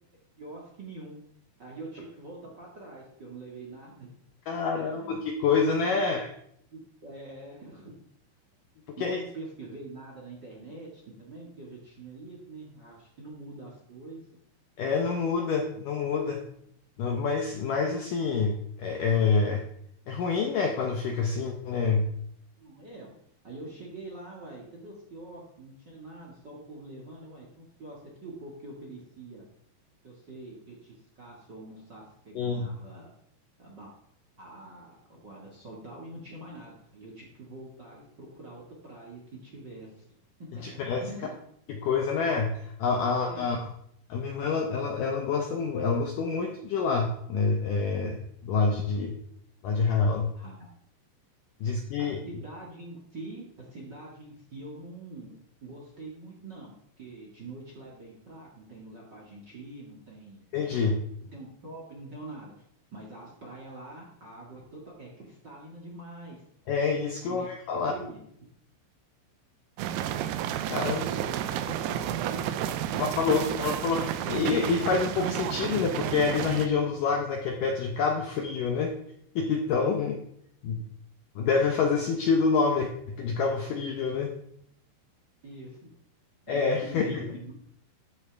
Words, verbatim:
Eu acho que nenhum. Aí eu tive que voltar pra trás, porque eu não levei nada. Caramba, que coisa, né? É, e eu não Porque pesquisei nada na internet também, porque eu já tinha ido, né? Acho que não muda as coisas. é, não muda, não muda. Não, mas, mas assim, é, é, é ruim, né? Quando fica assim, né? Não é, ó. Aí eu cheguei lá, uai, cadê os quiosques? Não tinha nada, só o povo levando, uai, tinha uns quiosques aqui, o povo que oferecia, eu sei, petiscasse ou almoçasse, Sim. pegava a, ba- a, a guarda-sol e tal, e não tinha mais nada. Aí eu tive que voltar e procurar outra praia que tivesse. E tivesse, cara, que coisa, né? A, a, É, a, a minha irmã, ela, ela, ela gosta, mu- ela gostou muito de lá, né? É, lá de, de- lá de Israel. a, Diz a que, cidade em si, a cidade em si eu não gostei muito não, porque de noite lá é bem fraco, não tem lugar pra gente ir, não tem, entendi. não tem um shopping, não tem nada. Mas as praias lá, a água é, total, é cristalina demais. É isso que eu ouvi falar. E Caramba. Ela falou, ela falou. E, e faz um pouco sentido, né? Porque é ali na região dos lagos, né? Que é perto de Cabo Frio, né? Então, deve fazer sentido o nome de Cabo Frio, né? isso. É. E,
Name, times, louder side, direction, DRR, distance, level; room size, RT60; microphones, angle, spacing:
voice 1, 0.4-1.2 1.6-4.1 4.7-5.2 6.0-6.2 6.7-7.9 9.0-14.3 22.6-23.1 23.4-29.4 30.0-33.1 33.6-33.9 34.4-40.0 41.0-41.3 43.2-43.6 50.4-50.7 52.0-55.4 55.6-60.4 61.3-62.5 62.9-66.4 67.3-68.5 71.1-73.2 85.4-85.8 86.4-87.5, right 2 dB, 60° right, -2 dB, 1.1 m, -45 dB
voice 2, 4.5-6.3 9.0-9.2 14.8-16.4 17.0-19.6 20.1-22.1 32.4-32.7 40.6-41.0 41.8-43.6 44.1-48.2 48.4-49.2 49.6-50.3 51.6-52.2 60.5-61.1 66.7-67.9 70.7-71.1 73.0-78.9 79.4-80.2 80.6-80.8 81.4-84.3 86.5-87.3, left 5 dB, 85° left, 2 dB, 1.8 m, -27 dB
sound 1, 69.8-76.7, right 11 dB, 85° right, 2.3 m, -31 dB
14.0 x 8.5 x 3.4 m, 0.69 s
omnidirectional pair, 5.3 m